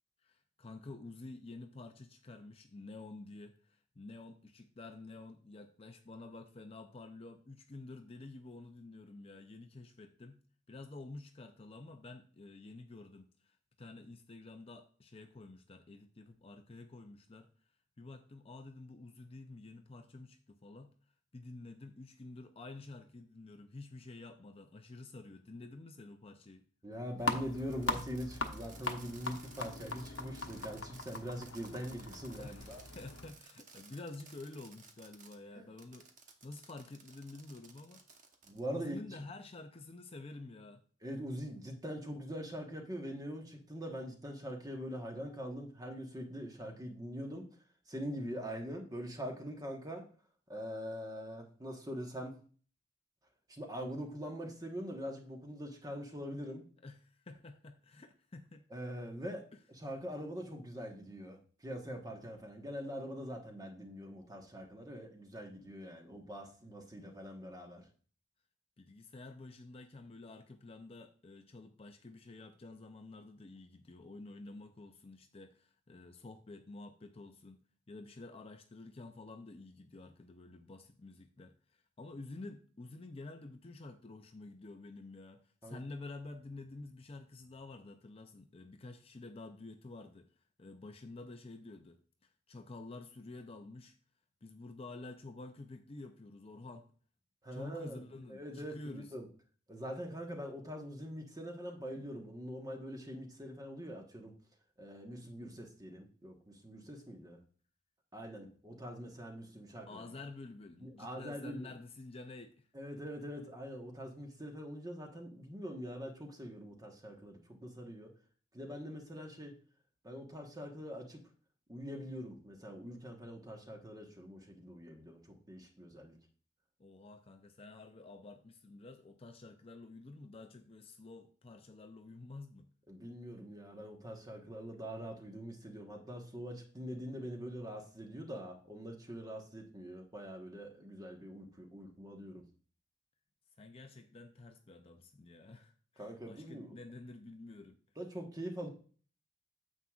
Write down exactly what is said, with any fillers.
Kanka Uzi yeni parça çıkarmış Neon diye. Neon ışıklar neon yaklaş bana bak fena parlıyor. Üç gündür deli gibi onu dinliyorum ya. Yeni keşfettim. Biraz da olmuş çıkartalı ama ben e, yeni gördüm. Bir tane Instagram'da şeye koymuşlar. Edit yapıp arkaya koymuşlar. Bir baktım aa dedim bu Uzi değil mi? Yeni parça mı çıktı falan. Bir dinledim. Üç gündür aynı şarkıyı dinliyorum. Hiçbir şey yapmadan. Aşırı sarıyor. Dinledin mi sen o parçayı? Ya ben de diyorum nasıl yeni çıktı. Zaten o günlük bir parçaydı çıkmıştı. Kardeşim sen birazcık geriden gidiyorsun galiba. Birazcık öyle olmuş galiba ya. Ben onu nasıl fark etmedim bilmiyorum ama. Bu arada Uzi'nin ilk... de her şarkısını severim ya. Evet Uzi cidden çok güzel şarkı yapıyor ve Neon çıktığında ben cidden şarkıya böyle hayran kaldım. Her gün sürekli şarkıyı dinliyordum. Senin gibi aynı. Böyle şarkının kanka ee, nasıl söylesem. Şimdi argo'da kullanmak istemiyorum da birazcık bokunu da çıkarmış olabilirim. Ee, ve şarkı arabada çok güzel gidiyor. Piyasa yaparken falan. Genelde arabada zaten ben dinliyorum o tarz şarkıları ve güzel gidiyor yani. O bas basıyla falan beraber. Bilgisayar başındayken böyle arka planda e, çalıp başka bir şey yapacağın zamanlarda da iyi gidiyor. Oyun oynamak olsun işte e, sohbet, muhabbet olsun ya da bir şeyler araştırırken falan da iyi gidiyor arkada böyle basit müzikler. Ama Uzi'nin Uzi'nin genelde bütün şarkıları hoşuma gidiyor benim ya. Tamam. Seninle beraber dinlediğimiz bir şarkısı daha vardı hatırlarsın. E, birkaç kişiyle daha düeti vardı. E, başında da şey diyordu. Çakallar sürüye dalmış. Biz burada hala çoban köpekliği yapıyoruz Orhan. Çabuk Ha, hazırlanın. evet evet Çıkıyoruz. duydum. Zaten kanka ben o tarz müziğin mixlerine falan bayılıyorum. Onun normal böyle şey mixleri falan oluyor ya atıyorum. E, Müslüm Gürses diyelim. Yok Müslüm Gürses miydi? Aynen o tarz mesela Müslüm şarkı. Azer Bülbül. Cidden Azer sen Bülbül. neredesin Caney? Evet evet evet aynen o tarz mixleri falan olunca zaten bilmiyorum ya ben çok seviyorum o tarz şarkıları. Çok da sarıyor. Bir de ben de mesela şey ben o tarz şarkıları açıp uyuyabiliyorum. Mesela uyurken falan o tarz şarkıları açıyorum o şekilde uyuyabiliyorum. Çok değişik bir özellik. Oha kanka sen harbi abartmışsın biraz. O tarz şarkılarla uyulur mu? Daha çok böyle slow parçalarla uyunmaz mı? Bilmiyorum ya ben o tarz şarkılarla daha rahat uyuduğumu hissediyorum. Hatta slow açıp dinlediğimde beni böyle rahatsız ediyor da onlar hiç öyle rahatsız etmiyor. Baya böyle güzel bir uyku, uykumu alıyorum. Sen gerçekten ters bir adamsın ya. Kanka Başka ne bilmiyorum. denir bilmiyorum. Da çok keyif alıp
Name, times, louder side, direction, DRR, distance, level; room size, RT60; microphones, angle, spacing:
voice 1, 0.2-17.5 18.0-20.9 21.3-26.6 32.4-36.1 36.4-38.0 38.7-40.8 56.8-58.6 59.5-59.6 68.8-90.3 90.6-94.0 94.4-96.9 97.5-99.1 109.9-112.7 126.8-132.7 143.6-147.8, left 2 dB, 30° left, 6 dB, 0.5 m, -50 dB
voice 2, 26.8-32.8 35.5-35.7 38.4-39.2 41.0-47.5 47.9-50.0 50.5-52.4 53.5-56.6 58.7-67.8 85.6-85.8 97.4-98.0 98.3-99.2 99.7-104.3 104.8-107.4 108.1-110.0 110.8-111.7 112.7-118.1 118.5-119.6 120.0-121.2 121.7-125.2 125.5-126.2 132.9-142.4 146.0-146.7 148.0-148.7, equal, 20° right, 3 dB, 1.3 m, -43 dB
sound 1, 27.2-33.3, left 2 dB, 85° left, 1.0 m, -40 dB
Fireworks, 27.5-35.4 35.8-38.7, right 5 dB, 45° right, 1.0 m, -58 dB
9.3 x 7.3 x 2.4 m, 0.41 s
head